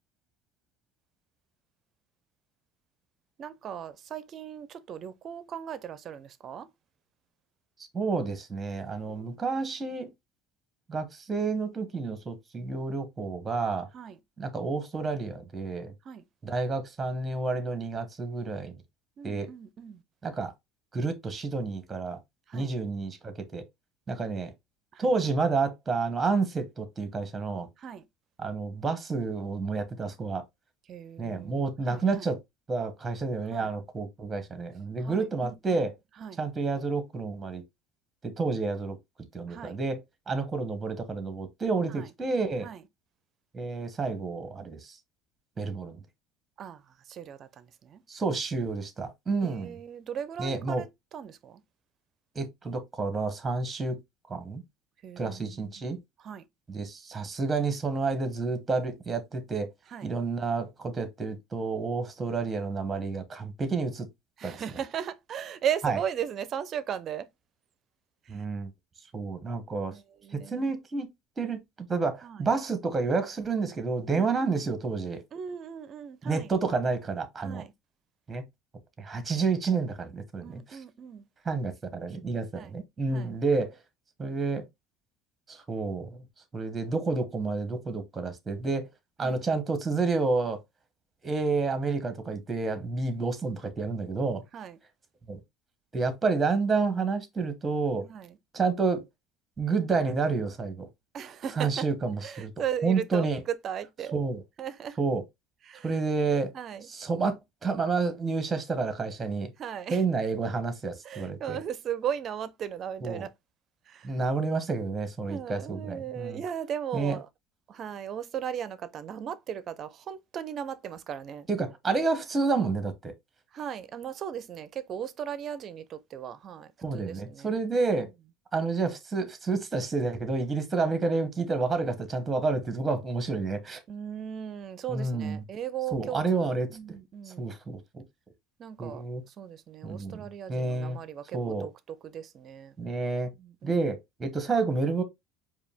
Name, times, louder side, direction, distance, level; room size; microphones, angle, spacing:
voice 1, 3.4-6.7 9.1-9.4 13.9-14.2 16.0-16.2 19.2-20.0 22.5-22.7 24.9-25.1 27.8-28.0 30.9-32.3 33.5-33.7 35.0-35.8 36.2-36.4 39.5-39.8 41.9-42.1 42.6-42.8 46.6-48.0 49.4-51.6 55.0-55.9 56.2-56.5 59.9-60.1 64.4-67.3 68.2-68.4 69.9-70.7 72.2-72.5 74.1-74.6 75.3-76.5 77.4-77.7 80.4-81.3 82.5-82.7 83.1-83.3 89.2-89.4 94.5-94.8 98.0-98.4 101.1-104.1 104.6-105.0 105.6-106.0 106.5-106.9 109.6-110.0 111.0-113.3 113.9-114.2 115.3-117.3 117.7-121.5 123.5-127.5 133.9-137.5 138.6-142.8 143.4-143.8, right 9 dB, 40° right, 0.5 m, -37 dB
voice 2, 7.9-10.1 10.9-13.9 14.4-15.9 16.4-18.8 19.2-19.5 20.2-20.5 20.9-22.2 22.5-23.6 24.1-24.5 25.0-27.7 28.4-30.4 31.2-32.4 32.7-35.9 36.4-37.6 38.2-39.0 39.3-40.0 40.3-42.7 43.5-45.0 45.6-46.0 48.1-49.7 50.4-50.8 52.3-54.0 54.3-54.6 55.2-56.0 56.7-59.7 60.0-64.1 64.4-64.6 65.8-66.0 68.3-68.7 69.1-70.0 70.3-71.1 71.4-75.2 76.2-77.6 78.3-78.4 79.0-80.8 81.4-83.7 84.2-84.7 85.5-86.2 86.5-88.9 89.2-90.6 91.2-94.4 95.3-95.4 95.9-98.1 98.5-99.0 99.6-100.9 101.6-102.5 102.8-103.4 104.1-104.4 105.0-105.2 105.8-106.5 106.9-109.5 109.9-111.6 113.0-113.2 114.0-116.4 116.9-117.2 121.5-123.1 126.8-128.1 128.5-133.8 134.9-135.4 135.9-136.7 137.4-138.0 138.8-139.2 139.8-141.0 141.3-141.7 142.8-143.3 143.6-145.0, right 4 dB, 20° right, 1.0 m, -29 dB
4.8 x 2.3 x 3.5 m
cardioid pair, 130°, 0 cm